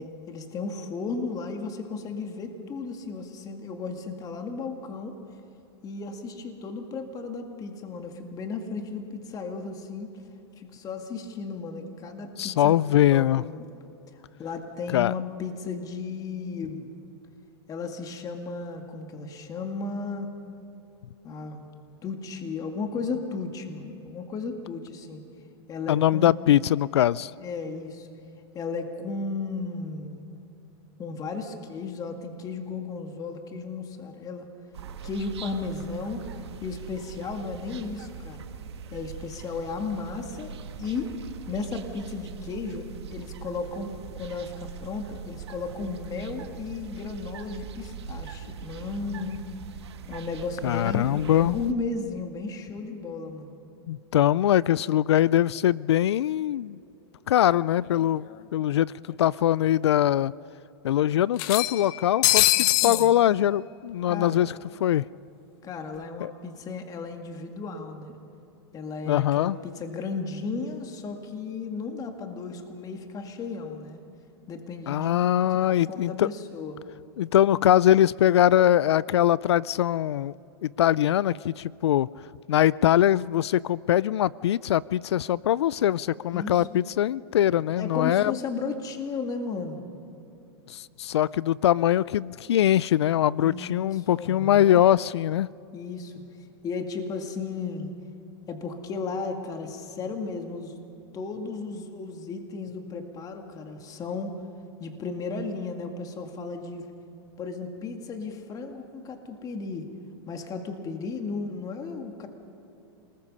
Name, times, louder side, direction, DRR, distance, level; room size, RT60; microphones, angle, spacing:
voice 1, 0.0-5.2 5.8-10.1 10.6-12.7 13.1-13.7 14.4-16.9 17.7-20.3 21.2-21.6 22.0-25.2 25.7-26.4 27.4-28.1 28.5-30.2 31.0-34.5 35.0-36.3 36.6-38.4 38.9-41.2 41.5-49.4 50.1-53.6 62.6-63.1 64.1-64.4 65.6-68.2 68.7-74.0 74.5-75.3 75.5-76.8 86.1-86.6 87.8-89.9 93.4-94.8 95.7-96.1 96.6-97.9 98.5-100.8 101.1-104.3 104.8-106.9 107.4-109.9 110.3-112.3, left 4 dB, 25° left, 5 dB, 2.1 m, -34 dB
voice 2, 12.4-13.4 14.9-15.1 25.9-27.3 50.6-51.6 53.9-56.8 57.3-58.3 58.5-58.9 59.2-60.3 60.8-64.5 64.8-65.1 66.2-66.3 69.1-69.6 74.9-76.3 77.2-80.3 80.6-82.1 82.5-88.3 90.7-95.5, left 12 dB, 85° left, 22 dB, 0.4 m, -22 dB
sound 1, 34.7-51.7, right 7 dB, 85° right, 1.7 m, -41 dB
sound 2, 58.0-58.1 58.4-58.5 59.5-59.6 60.0-60.1 61.4-63.1, left 18 dB, 55° left, 0.8 m, -23 dB
28.0 x 20.0 x 5.5 m, 2.8 s
hypercardioid pair, 125°, 14 cm